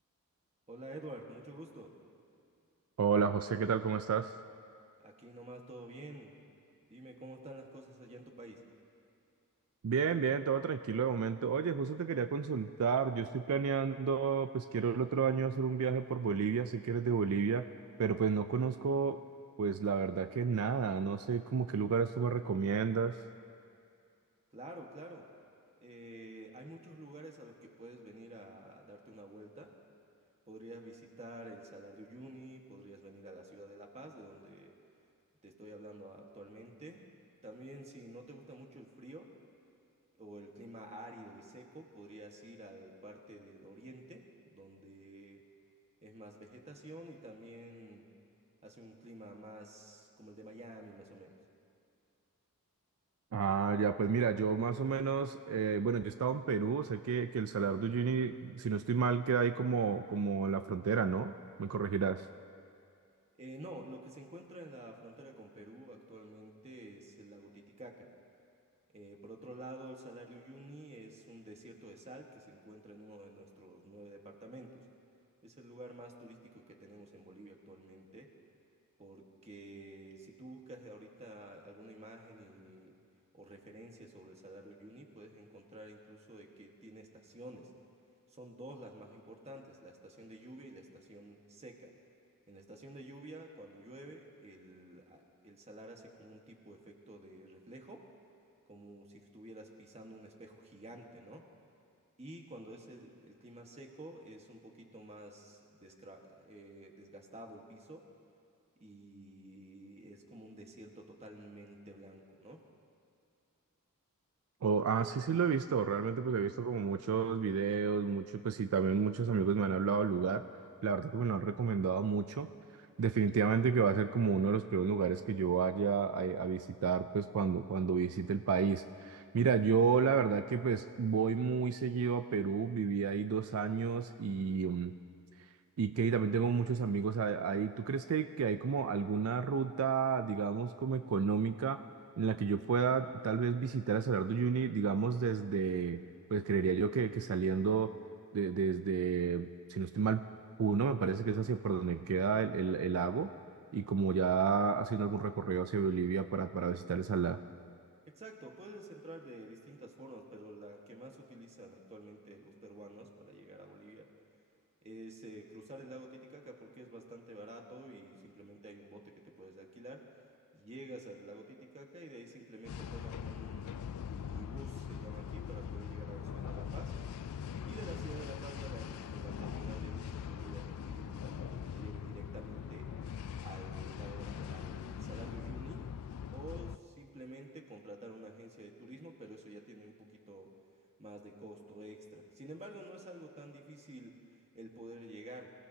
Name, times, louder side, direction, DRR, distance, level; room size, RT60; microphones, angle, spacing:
voice 1, 0.7-1.9 5.0-6.3 6.9-8.6 24.5-25.3 25.8-29.7 30.5-34.7 35.4-37.0 37.4-39.3 40.1-45.4 46.0-48.0 48.6-51.4 63.3-68.1 68.9-74.8 75.4-78.3 79.0-82.9 83.3-87.7 88.3-91.9 92.5-98.0 98.7-101.5 102.2-108.1 108.8-112.6 158.1-164.1 164.8-170.3 170.5-173.8 174.1-176.9 177.6-182.9 183.4-185.8 186.3-190.5 191.0-195.5, right 1 dB, 30° right, 2 dB, 1.4 m, -50 dB
voice 2, 3.0-4.3 9.8-17.6 18.0-19.2 19.6-23.1 53.3-61.3 61.6-62.2 114.6-120.4 120.8-122.5 123.0-134.9 135.8-141.8 142.2-146.0 146.3-147.9 148.3-150.2 150.6-153.3 153.7-157.4, right 6 dB, 75° right, 11 dB, 0.4 m, -31 dB
sound 1, 172.6-186.8, left 7 dB, 85° left, 0.3 m, -41 dB
25.5 x 17.0 x 2.8 m, 2.4 s
head